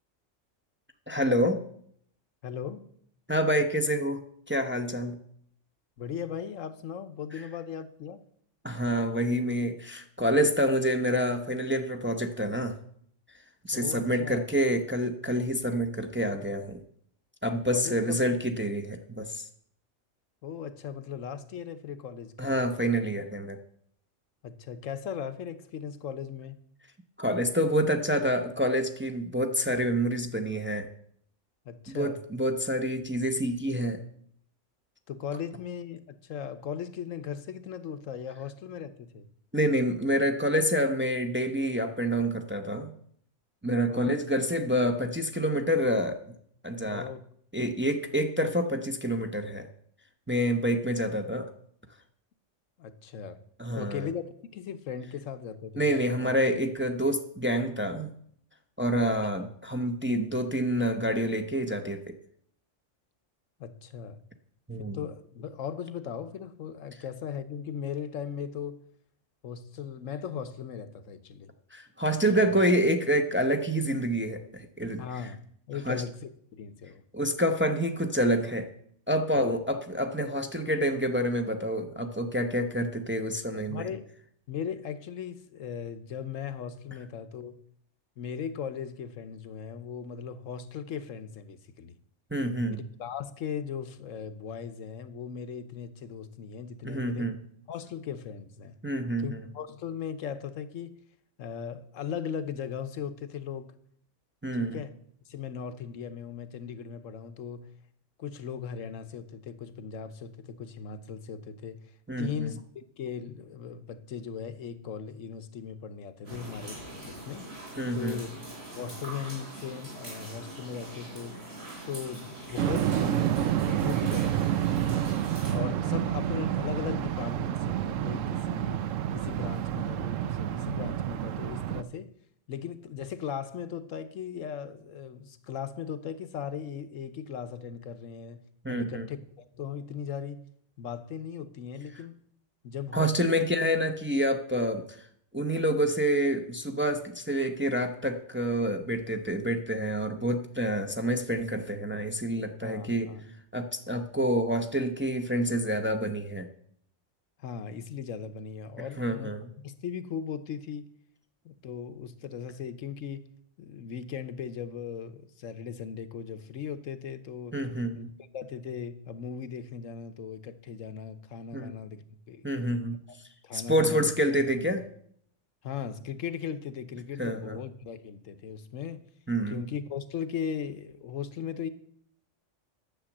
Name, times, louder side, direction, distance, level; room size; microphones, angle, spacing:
voice 1, 1.1-1.6 3.3-4.2 4.5-5.2 8.6-12.8 13.6-16.8 17.4-19.4 22.4-23.6 27.2-30.9 31.9-34.0 39.5-42.9 43.6-46.2 46.6-47.1 47.5-49.7 50.3-51.5 53.6-54.1 55.8-58.1 58.8-62.1 64.7-65.0 71.7-75.0 75.9-76.0 77.1-78.7 79.1-83.9 92.3-92.8 96.8-97.4 98.8-99.4 104.4-104.8 112.1-112.5 117.8-118.2 138.6-139.1 142.9-144.8 145.3-153.1 153.5-156.5 159.0-159.5 167.5-168.0 171.5-171.7 172.4-173.0 173.5-174.8 177.2-177.6 179.3-179.6, equal, 10° right, 0.7 m, -27 dB
voice 2, 2.4-2.9 6.0-8.2 13.7-14.5 17.7-18.2 20.4-22.5 24.4-26.6 31.6-32.2 35.1-39.3 43.9-44.2 46.9-47.2 52.8-53.4 53.8-54.2 54.5-56.3 63.6-64.2 64.8-68.8 69.4-71.5 72.3-72.7 75.0-75.4 75.7-77.0 79.4-79.5 83.7-84.1 84.5-87.6 88.2-92.0 92.7-97.3 97.7-98.8 99.2-101.0 101.4-103.7 104.6-105.0 105.3-107.7 108.2-111.8 112.2-117.5 117.9-118.3 118.7-121.4 121.9-125.1 125.5-128.9 129.1-132.1 132.5-140.4 140.8-142.2 142.6-143.5 152.6-153.3 157.4-159.3 159.6-160.9 161.4-163.3 163.6-167.6 167.9-172.5 173.1-173.2 173.4-174.1 174.6-174.7 175.6-179.0 179.5-181.7, left 7 dB, 90° left, 1.2 m, -38 dB
sound 1, 116.2-125.5, right 1 dB, 55° right, 4.3 m, -43 dB
Diesellocomotief aan Sint-Kruis-Winkel, 122.6-131.8, right 11 dB, 85° right, 1.0 m, -29 dB
10.5 x 7.3 x 7.2 m
omnidirectional pair, 1.3 m